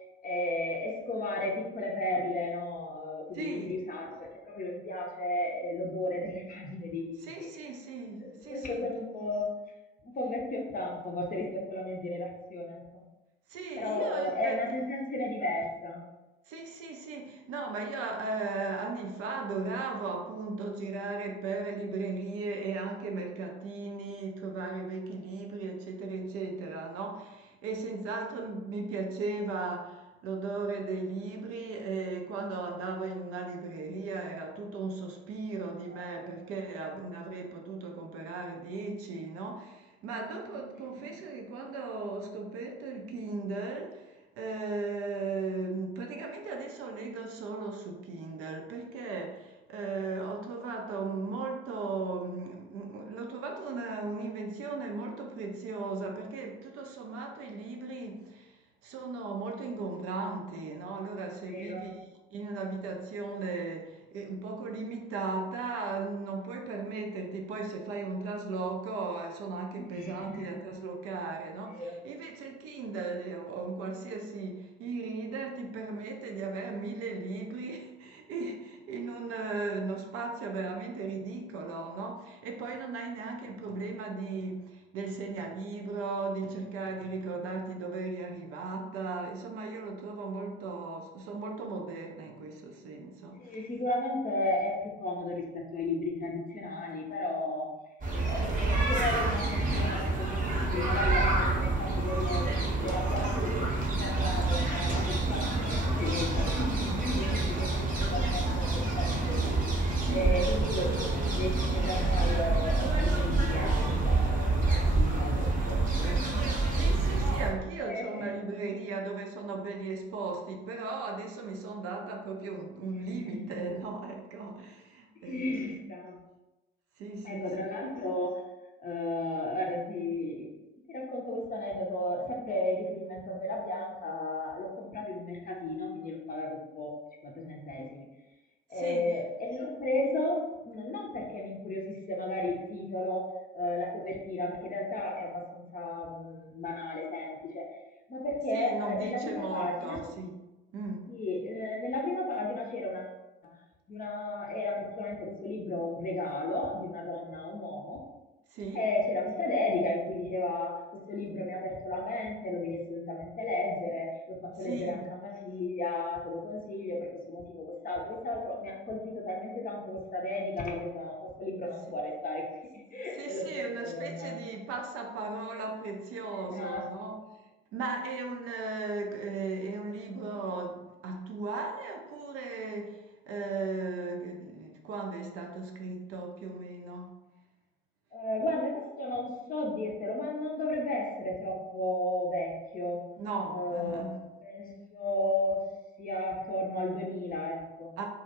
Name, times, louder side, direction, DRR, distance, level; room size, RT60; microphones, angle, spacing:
voice 1, 0.2-7.5 8.2-9.6 10.0-13.0 13.8-16.0 35.9-36.4 40.4-40.6 40.9-41.0 61.4-61.9 69.8-70.5 71.7-72.0 93.4-97.7 98.3-109.5 110.1-116.5 117.8-118.3 122.8-122.9 123.2-123.6 125.2-126.2 127.2-128.4 128.8-130.5 130.9-138.1 138.7-147.7 148.1-150.1 151.1-153.1 153.4-153.6 153.9-158.0 158.7-174.4 176.5-177.1 188.1-193.1 193.5-194.1 194.4-195.7 196.0-197.9, left 1 dB, 30° left, -1 dB, 0.6 m, -34 dB
voice 2, 3.3-3.8 7.2-8.9 13.5-14.6 16.5-58.6 58.8-62.0 62.3-93.6 110.0-110.4 116.7-125.7 127.0-127.7 138.7-139.1 148.5-150.4 150.7-151.1 158.5-158.9 164.7-165.1 173.1-177.2 177.7-187.2 193.2-194.2 198.0-198.1, right 3 dB, 55° right, 2 dB, 0.4 m, -37 dB
sound 1, 98.0-117.5, right 2 dB, 30° right, 0.8 m, -28 dB
2.2 x 2.1 x 2.9 m, 1.1 s
figure-of-eight pair, 50°, 29 cm